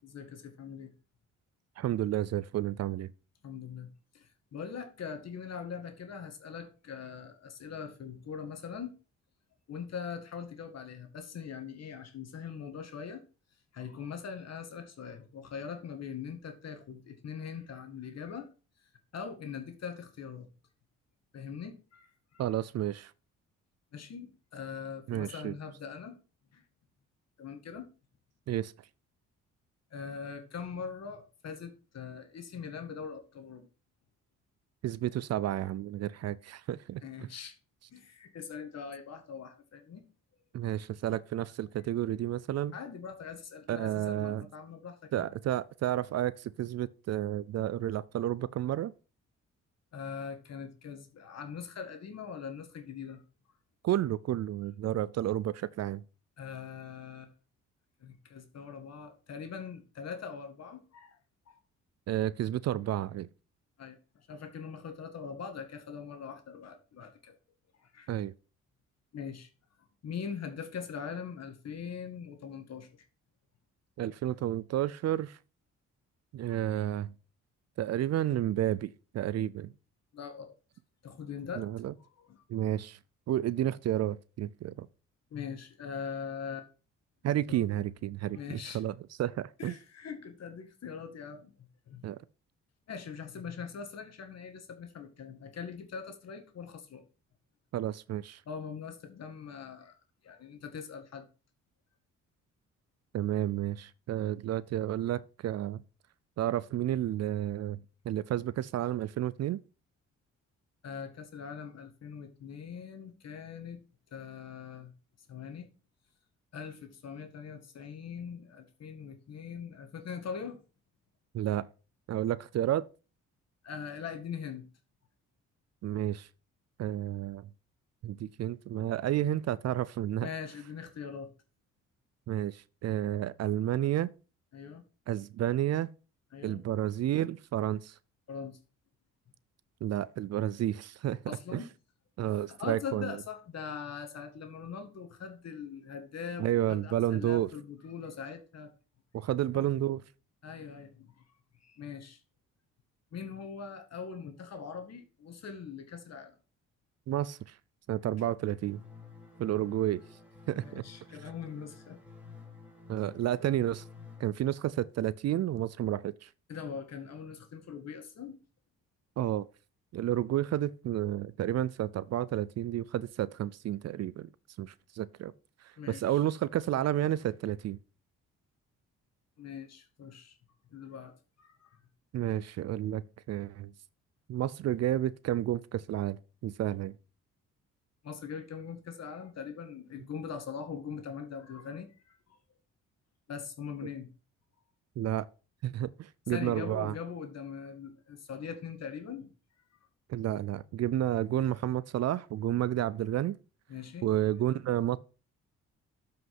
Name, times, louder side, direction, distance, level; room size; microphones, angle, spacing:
voice 1, 0.0-0.9 3.4-3.9 4.1-9.0 9.7-13.2 13.7-18.5 18.8-20.5 21.3-22.4 23.9-26.2 26.5-26.6 27.4-27.9 29.9-33.7 37.0-37.6 37.9-40.0 42.7-45.3 49.9-53.2 56.4-57.3 58.0-61.2 61.5-61.6 63.8-67.4 67.8-68.1 69.1-69.5 69.8-72.9 80.1-80.5 81.0-81.7 82.0-82.4 85.3-86.7 87.5-87.6 88.3-88.8 89.6-91.5 91.9-92.1 92.9-97.1 98.5-100.0 100.2-101.3 110.8-113.8 114.1-114.9 115.3-115.7 116.5-120.6 123.6-124.7 130.2-131.3 134.5-134.8 136.3-136.6 138.3-138.6 141.3-141.7 142.5-148.7 149.5-149.7 150.4-151.2 151.6-152.2 153.1-156.4 160.6-162.0 166.5-168.4 175.8-176.2 179.4-180.4 180.7-181.1 181.4-181.8 188.0-192.2 193.3-194.1 196.3-199.3 203.7-204.1, left 6 dB, 55° left, 1.9 m, -42 dB
voice 2, 1.8-3.1 22.4-23.1 25.1-25.5 28.5-28.7 34.8-37.3 40.5-42.7 43.7-44.5 45.1-48.9 53.8-56.0 62.1-63.3 68.1-68.3 74.0-75.4 76.3-77.1 77.8-79.7 81.6-81.9 82.5-83.0 83.3-84.9 87.2-89.7 92.0-92.2 97.7-98.4 103.1-105.8 106.4-109.6 121.3-121.7 122.1-122.9 125.8-126.3 126.8-127.5 128.0-130.3 132.3-134.1 135.1-135.9 136.4-138.0 139.8-141.2 141.5-141.6 142.2-143.2 146.4-147.5 149.1-150.0 157.1-157.6 157.9-158.8 159.4-160.0 160.5-160.8 162.9-163.8 164.2-166.3 169.2-169.5 169.9-174.3 174.6-175.3 175.9-177.8 182.1-183.7 184.3-187.0 195.0-195.3 195.6-196.9 200.1-203.4 204.0-205.0, right 12 dB, 60° right, 0.5 m, -31 dB
sound 1, 158.6-164.2, left 4 dB, 5° right, 3.2 m, -52 dB
7.7 x 5.3 x 6.0 m
cardioid pair, 90°, 30 cm